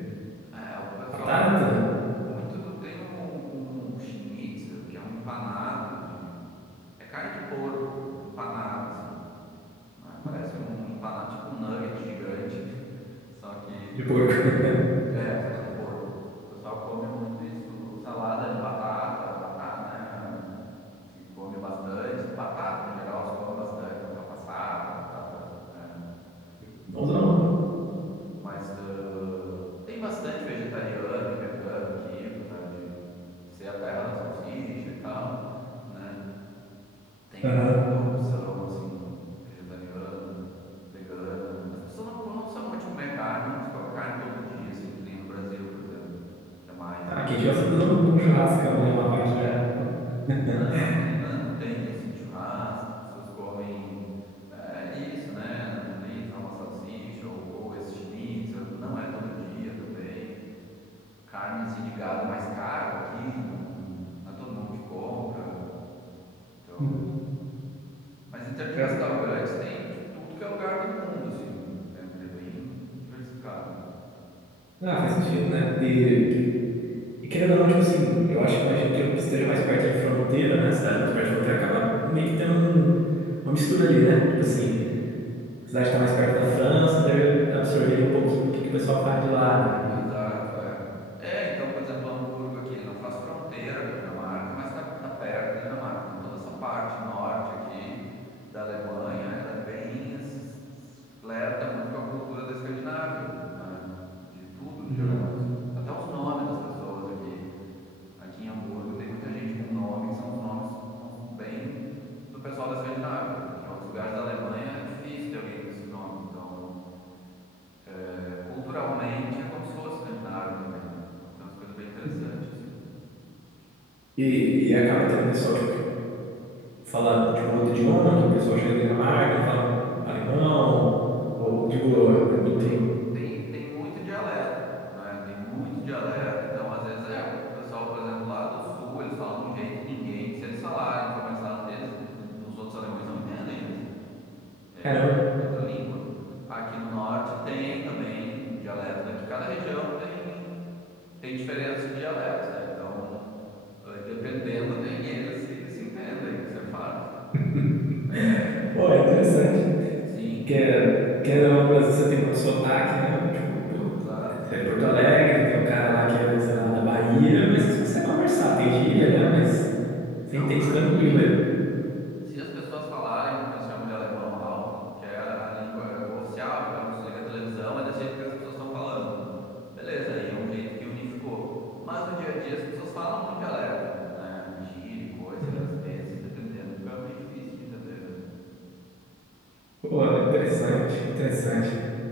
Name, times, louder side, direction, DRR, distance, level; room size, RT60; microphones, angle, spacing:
voice 1, 0.5-1.4 2.2-6.3 7.0-9.2 10.0-12.8 13.4-14.3 15.1-16.1 16.5-20.5 21.1-26.0 28.4-33.1 33.5-35.5 35.9-36.2 37.3-40.4 40.9-46.1 46.7-47.2 49.3-49.7 50.5-52.8 53.1-54.0 54.5-60.4 61.3-65.6 66.7-67.3 68.3-73.7 84.6-85.0 89.9-90.8 91.2-98.0 98.5-100.4 101.2-103.9 104.2-107.4 108.2-111.8 112.2-116.7 117.8-122.8 132.6-132.8 133.1-143.8 144.7-144.9 145.4-146.0 146.5-150.6 151.2-153.2 153.8-157.1 158.1-158.8 160.1-160.5 163.9-164.4 169.1-169.3 170.3-171.2 172.3-179.2 179.7-181.5 181.8-188.2, equal, 5° left, -9 dB, 1.1 m, -34 dB
voice 2, 1.1-1.8 13.9-14.8 26.9-27.5 37.4-37.8 47.2-49.5 50.3-51.0 66.8-67.0 68.8-68.9 74.8-76.2 77.3-82.9 83.4-84.7 85.7-90.0 104.9-105.2 124.2-125.7 126.9-129.7 130.0-130.9 131.4-132.8 144.8-145.2 157.5-157.6 158.1-158.4 158.7-159.9 160.5-160.9 161.2-163.9 164.5-169.5 170.3-171.3 185.5-185.6 189.9-191.7, equal, 35° right, -6 dB, 0.9 m, -21 dB
5.2 x 4.3 x 4.3 m, 2.6 s
head